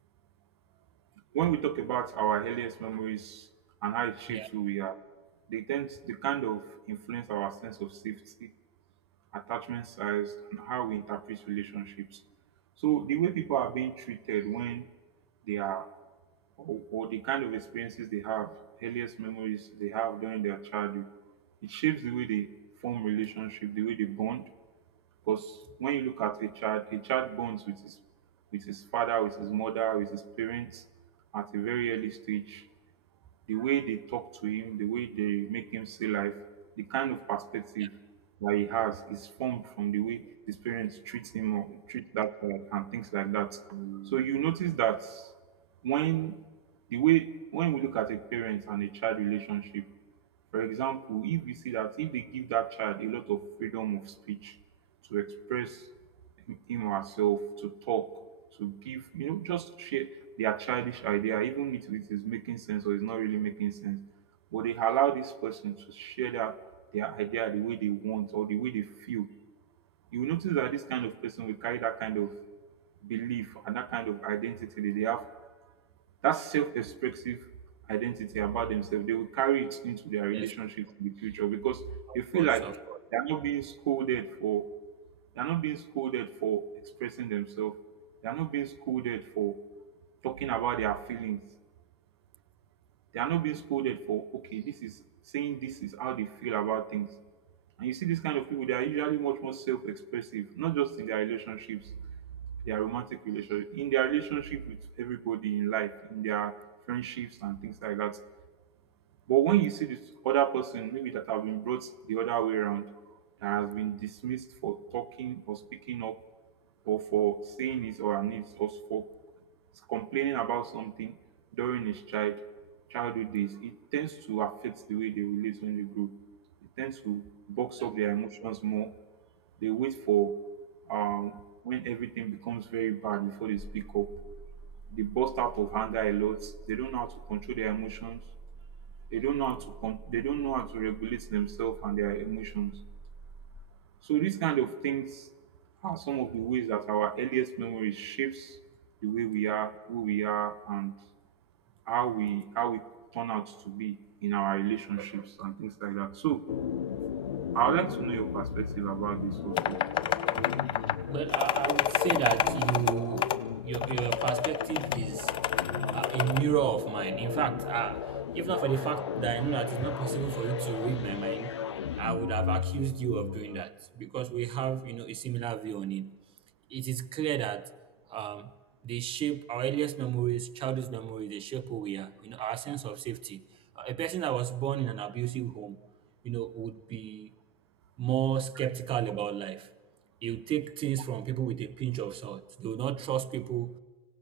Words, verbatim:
When we talk about our earliest memories and how it shapes who we are, they tend they kind of influence our sense of safety, attachment styles, and how we interpret relationships. So the way people are being treated when they are or, or the kind of experiences they have, earliest memories they have during their childhood, it shapes the way they form relationship, the way they bond. Because when you look at a child, a child bonds with his with his father, with his mother, with his parents at a very early stage. The way they talk to him, the way they make him see life, the kind of perspective that he has is formed from the way his parents treat him or treat that child and things like that. So you notice that when the way when we look at a parent and a child relationship, for example, if we see that if they give that child a lot of freedom of speech to express him him or herself, to talk, to give, you know, just share their childish idea, even if it is making sense or it's not really making sense. But they allow this person to share that their idea the way they want or the way they feel. You will notice that this kind of person will carry that kind of belief and that kind of identity that they have, that self-expressive identity about themselves. They will carry it into their Yes, relationship in the future because they of feel course, like of course. they're not being scolded for they're not being scolded for expressing themselves. They're not being scolded for talking about their feelings. They are not being scolded for, okay, this is saying this is how they feel about things. And you see this kind of people, they are usually much more self-expressive, not just in their relationships, their romantic relationship, in their relationship with everybody in life, in their friendships and things like that. But when you see this other person, maybe that have been brought the other way around, that has been dismissed for talking or speaking up or for saying his or her needs or for complaining about something during his child childhood days, it tends to affect the way they relate when they grow. It tends to box up their emotions more. They wait for um, when everything becomes very bad before they speak up. They burst out of anger a lot. They don't know how to control their emotions. They don't know how to con- they don't know how to regulate themselves and their emotions. So these kind of things are some of the ways that our earliest memories shapes the way we are, who we are, and how we how we turn out to be in our relationships and things like that. So I would like to know your perspective about this also. Well, I, I would say that you your your perspective is uh, a mirror of mine. In fact, uh, if not for the fact that I know that it's not possible for you to read my mind, I would have accused you of doing that because we have, you know, a similar view on it. It is clear that um, they shape our earliest memories, childhood memories. They shape who we are. You know, our sense of safety. Uh, a person that was born in an abusive home, you know, would be more skeptical about life. He'll take things from people with a pinch of salt. They will not trust people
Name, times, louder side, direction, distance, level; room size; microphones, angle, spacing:
voice 1, 1.3-3.5 3.8-5.0 5.5-8.5 9.3-12.2 12.8-14.8 15.5-15.9 16.6-18.5 18.8-21.1 21.6-22.5 22.8-24.4 25.3-28.0 28.5-30.8 31.3-32.6 33.5-36.4 36.8-37.9 38.4-45.3 45.8-46.4 46.9-49.9 50.5-54.6 55.1-55.8 56.5-58.1 58.6-60.1 60.4-64.0 64.5-66.6 66.9-69.3 70.1-72.3 73.0-75.3 76.2-77.4 77.9-81.8 82.1-82.6 83.1-84.7 85.4-86.6 87.0-87.7 88.2-89.6 90.2-91.4 93.1-95.0 95.3-97.1 97.8-101.8 102.6-106.5 106.9-108.2 109.3-112.8 113.4-116.2 116.9-119.1 119.9-121.1 121.5-122.4 122.9-126.1 126.8-128.9 129.6-130.3 130.9-131.4 131.6-134.1 134.9-138.2 139.1-142.8 144.0-145.3 145.8-148.6 149.0-150.9 151.9-152.8 153.1-154.0 154.2-156.4 157.5-159.8, right 12 dB, 75° right, 0.8 m, -31 dB
voice 2, 82.3-83.0 127.8-127.9 161.1-171.6 172.0-176.2 176.7-177.7 178.1-178.5 178.8-183.5 183.8-185.8 186.2-187.3 188.0-189.7 190.2-193.8, right 11 dB, 40° right, 0.9 m, -33 dB
sound 1, 133.6-143.6, right 4 dB, ahead, 4.7 m, -46 dB
sound 2, 156.5-173.6, left 8 dB, 90° left, 0.6 m, -35 dB
sound 3, 159.6-160.9 161.3-162.9 163.2-163.4 163.7-166.4, left 10 dB, 35° left, 0.8 m, -28 dB
25.5 x 17.5 x 6.6 m
hypercardioid pair, 80°, 14 cm